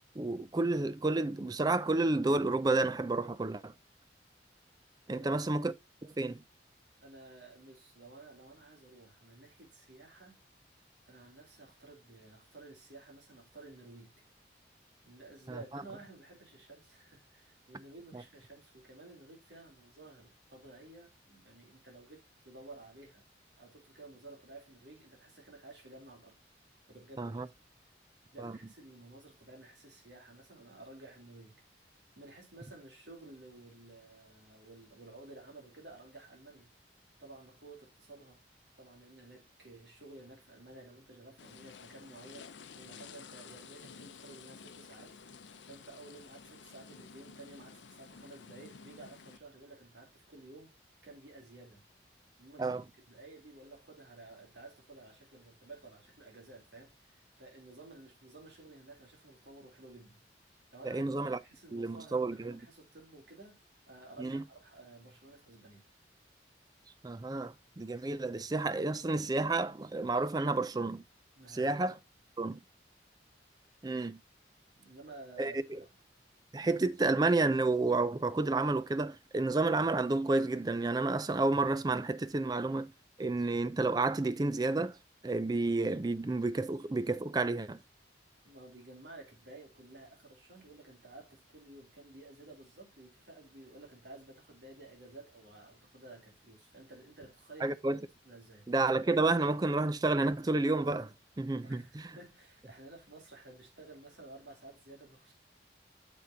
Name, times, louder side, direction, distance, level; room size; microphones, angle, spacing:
voice 1, 0.2-3.7 5.1-5.7 6.0-6.4 15.5-15.8 27.2-27.5 28.4-28.6 52.6-52.8 60.8-61.4 61.7-62.6 64.2-64.4 67.0-71.0 71.5-71.9 72.4-72.6 73.8-74.2 75.4-75.8 76.5-82.9 83.2-85.0 85.2-87.8 97.6-98.0 98.7-102.2, right 2 dB, 20° right, 0.4 m, -30 dB
voice 2, 5.1-5.4 7.0-10.4 11.0-14.2 15.0-23.2 23.6-26.4 26.9-27.4 28.3-36.7 37.2-38.4 38.8-45.4 45.7-50.7 51.0-51.8 52.4-52.8 53.1-60.2 60.7-63.6 63.9-65.8 71.3-71.7 74.7-75.9 88.4-97.8 98.2-98.7 101.6-105.3, right 2 dB, 70° right, 3.1 m, -53 dB
sound 1, 41.4-49.4, left 6 dB, 80° left, 0.6 m, -52 dB
9.3 x 6.2 x 2.7 m
head